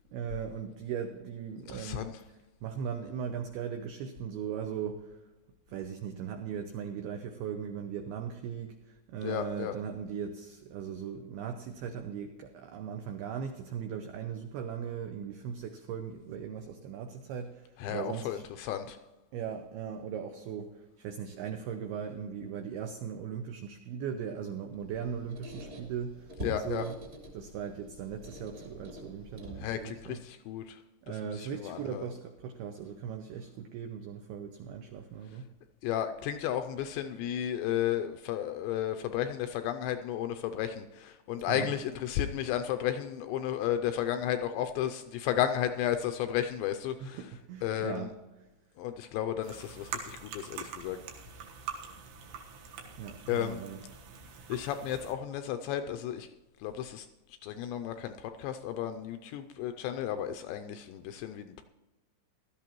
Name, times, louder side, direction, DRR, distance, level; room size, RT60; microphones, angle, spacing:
voice 1, 0.1-2.1 2.6-5.2 5.7-18.4 19.3-27.0 27.3-30.2 31.0-35.5 41.5-41.7 47.0-48.2 53.0-53.9, right 7 dB, 90° right, 6 dB, 2.2 m, -38 dB
voice 2, 1.7-2.1 9.2-9.8 17.8-19.0 26.4-26.9 29.6-30.8 31.4-32.0 35.8-47.2 47.6-48.1 48.8-51.0 53.3-53.6 54.5-56.3 56.6-57.1 57.4-61.6, left 10 dB, 85° left, 8 dB, 2.6 m, -33 dB
Squeak, 24.7-30.0, equal, 30° right, 1.6 m, -45 dB
sound 1, 49.4-55.1, right 6 dB, 65° right, 3.1 m, -44 dB
16.5 x 12.5 x 3.0 m, 1.1 s
omnidirectional pair, 5.5 m